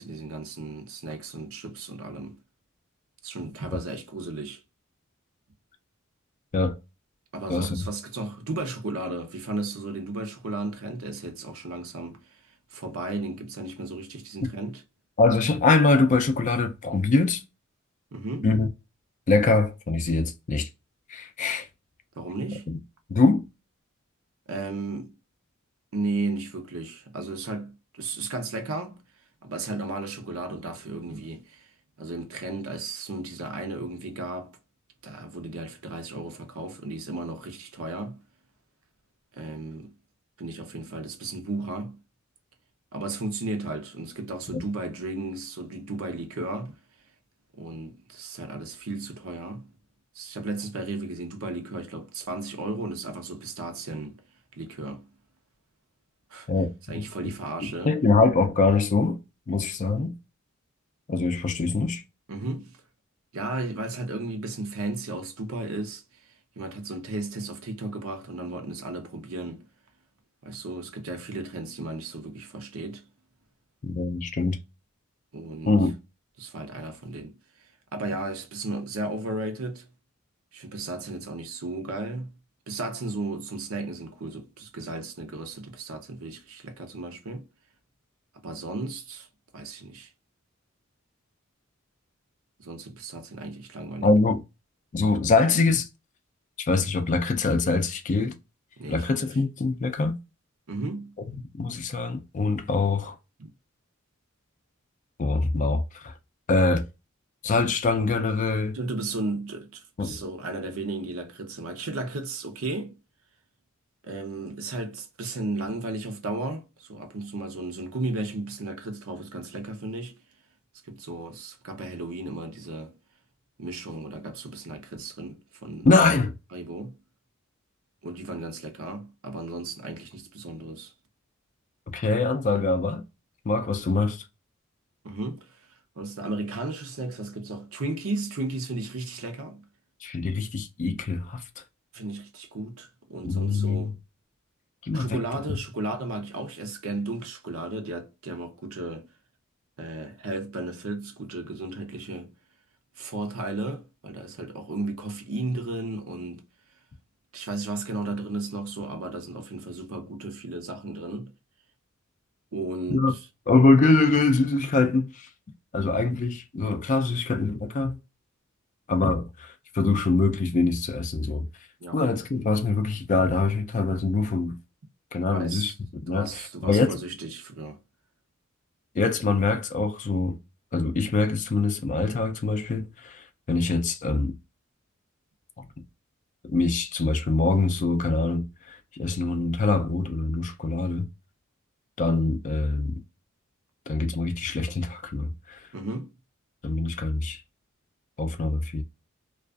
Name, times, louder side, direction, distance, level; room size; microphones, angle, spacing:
voice 1, 0.0-2.4 3.2-4.6 7.3-14.8 18.1-18.5 22.2-22.6 24.5-25.1 25.9-29.0 29.4-31.7 32.0-34.6 35.0-38.2 39.3-39.9 40.4-42.0 42.9-46.8 47.6-49.7 50.1-54.2 54.5-55.1 56.3-56.5 56.9-58.0 62.3-62.8 63.3-66.0 66.6-69.6 70.4-73.0 75.3-75.8 76.4-77.3 77.9-79.9 80.5-82.4 82.7-87.5 88.4-89.3 89.5-90.1 92.6-94.1 98.8-99.4 100.7-101.1 103.4-103.5 108.7-113.0 114.0-120.2 120.8-122.9 123.6-125.9 126.5-127.0 128.0-130.9 135.0-135.6 136.0-139.7 141.9-143.9 144.9-149.1 149.8-152.3 153.0-156.4 157.3-161.3 162.5-163.3 171.8-172.0 175.3-175.7 176.1-177.8 195.7-196.1, right 2 dB, 85° right, 0.7 m, -34 dB
voice 2, 7.5-7.8 15.2-17.4 18.4-18.7 19.3-20.7 21.1-21.7 22.7-22.8 23.1-23.4 56.5-57.0 57.9-59.2 59.5-60.1 61.1-62.0 73.8-74.6 75.7-75.9 94.0-94.4 94.9-95.9 96.6-98.4 98.9-100.2 101.6-103.2 105.2-106.1 106.5-106.8 107.4-108.8 110.0-110.2 125.8-126.3 131.9-133.0 133.5-134.2 140.0-141.4 143.2-143.9 144.8-145.2 162.9-163.1 163.5-165.3 165.7-168.0 168.9-171.5 171.9-174.5 175.1-175.7 176.1-176.3 176.6-177.0 179.0-180.4 180.7-184.3 185.6-185.7 186.4-191.1 192.0-193.0 193.9-195.6 196.6-197.4 198.2-198.8, left 3 dB, 35° left, 0.4 m, -24 dB
2.4 x 2.3 x 2.3 m
head